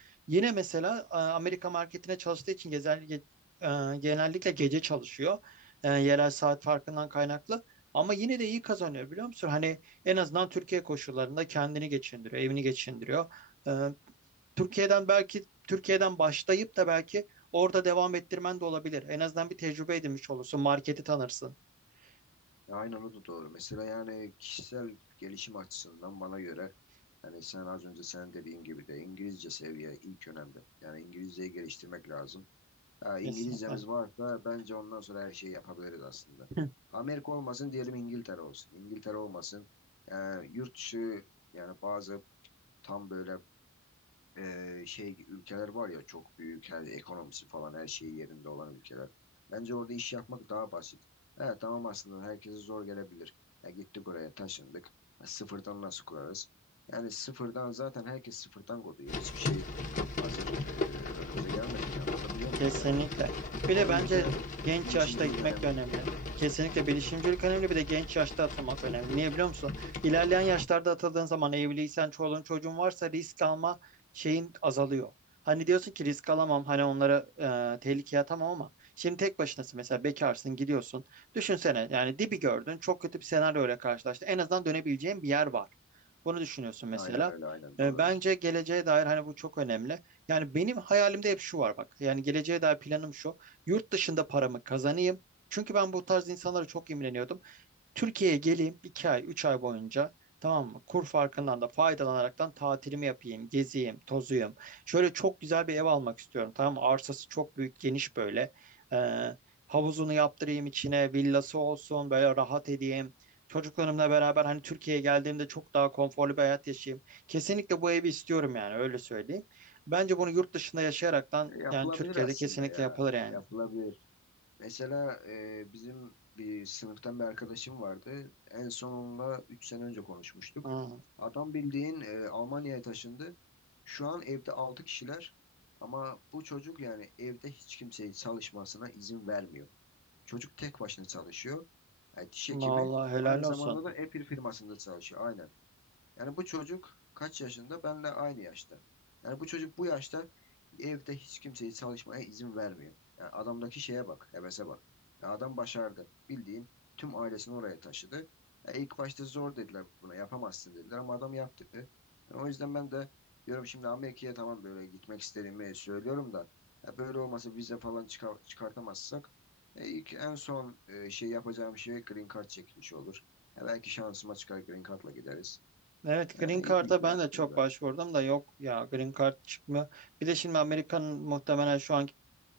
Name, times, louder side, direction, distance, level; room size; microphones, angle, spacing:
voice 1, 0.3-3.2 3.6-5.5 5.8-7.6 7.9-9.8 10.0-13.9 14.6-15.4 15.7-17.2 17.5-21.5 33.2-33.3 33.7-33.8 36.6-36.7 62.6-63.3 63.7-64.3 64.7-66.1 66.4-73.8 74.1-75.1 75.5-78.7 79.0-85.7 86.3-87.3 87.8-90.0 90.3-91.7 92.0-95.2 95.5-97.6 98.0-100.1 100.4-108.5 108.9-109.3 109.7-113.1 113.5-121.9 122.2-123.4 130.6-131.0 142.5-143.8 176.0-182.1, right 5 dB, 40° right, 0.5 m, -30 dB
voice 2, 22.7-26.7 27.2-32.4 33.0-36.5 36.9-39.6 40.1-41.2 41.5-42.2 42.8-43.4 44.3-49.1 49.5-51.0 51.4-53.3 53.6-54.8 55.2-56.5 56.9-59.7 60.2-63.0 63.7-64.4 64.8-66.0 86.9-88.0 121.5-123.9 124.6-130.5 131.2-133.3 133.9-135.3 135.8-139.7 140.3-141.6 142.1-142.9 143.2-145.5 146.2-148.8 149.2-150.2 150.8-154.8 155.2-156.6 157.0-158.2 158.6-161.5 161.7-161.8 162.3-163.1 163.5-166.4 166.8-169.2 169.7-173.2 173.6-175.6 176.4-177.6, left 4 dB, 80° left, 0.8 m, -40 dB
sound 1, 59.1-70.6, left 2 dB, 40° left, 0.6 m, -37 dB
3.8 x 2.3 x 2.5 m
head